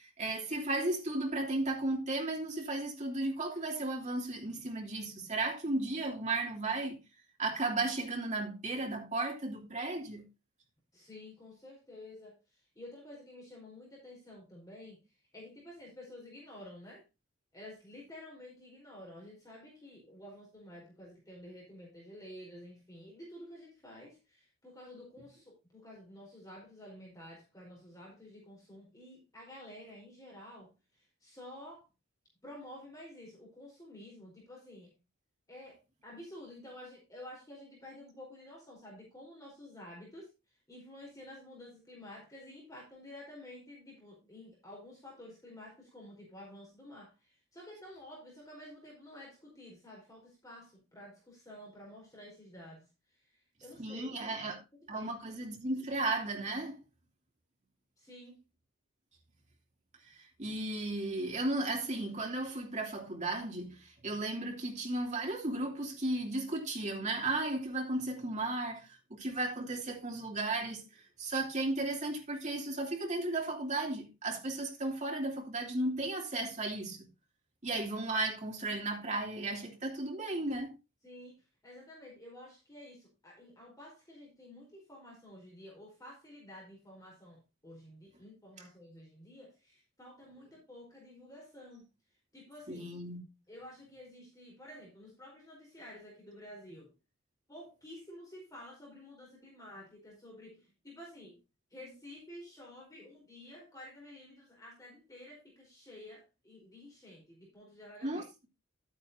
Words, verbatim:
É, se faz estudo para tentar conter, mas não se faz estudo de qual que vai ser o avanço em cima disso. Será que um dia o mar não vai acabar chegando na beira da porta do prédio? Sim, com certeza. E outra coisa que me chama muita atenção também é que, tipo assim, as pessoas ignoram, né? Elas literalmente ignoram. A gente sabe que o avanço do mar é por causa que tem um derretimento das geleiras, enfim, de tudo que a gente faz, por causa do consumo, por causa dos nossos hábitos alimentares, por causa dos nossos hábitos de consumo. E a galera, em geral, só promove mais isso, o consumismo. Tipo assim, é absurdo. Então, a gente- eu acho que a gente perde um pouco de noção, sabe? De como nossos hábitos influenciam nas mudanças climáticas e impactam diretamente, tipo, em alguns fatores climáticos, como, tipo, o avanço do mar. Só que é tão óbvio, só que ao mesmo tempo não é discutido, sabe? Falta espaço para discussão, para mostrar esses dados. Eu não sei, Sim, é, é é muito é uma triste. coisa desenfreada, né? Sim, E eu não, assim, quando eu fui para a faculdade, eu lembro que tinham vários grupos que discutiam, né? Ah, o que vai acontecer com o mar, o que vai acontecer com os lugares. Só que é interessante porque isso só fica dentro da faculdade. As pessoas que estão fora da faculdade não têm acesso a isso. E aí vão lá e constroem na praia e acham que tá tudo bem, né? sim, exatamente. Eu acho que é isso. A- em- Ao passo que a gente tem muita informação hoje em dia, ou facilidade de informação hoje em dia, informações hoje em dia, falta muita pouca divulgação. Tipo assim, Sim. eu acho que existe, por exemplo, nos próprios noticiários aqui do Brasil, pouquíssimo se fala sobre mudança climática, sobre, tipo assim, Recife chove um dia, quarenta milímetros, a cidade inteira fica cheia de enchente, de pontos de alagamento. Nossa,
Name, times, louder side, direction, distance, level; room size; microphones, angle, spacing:
voice 1, 0.2-7.0 7.4-10.2 53.8-54.6 54.9-56.8 60.4-70.8 71.2-77.1 77.6-80.7 92.7-93.2 108.0-108.5, right 2 dB, 35° right, 3.0 m, -35 dB
voice 2, 10.9-12.4 12.7-15.0 15.3-17.0 17.5-30.7 31.2-31.9 32.4-35.0 35.5-35.8 36.0-40.3 40.7-52.9 53.6-54.1 54.9-55.1 58.0-58.4 81.0-91.9 92.3-92.9 93.5-96.9 97.5-101.4 101.7-108.2, left 1 dB, 15° left, 4.5 m, -51 dB
12.0 x 9.0 x 2.8 m
head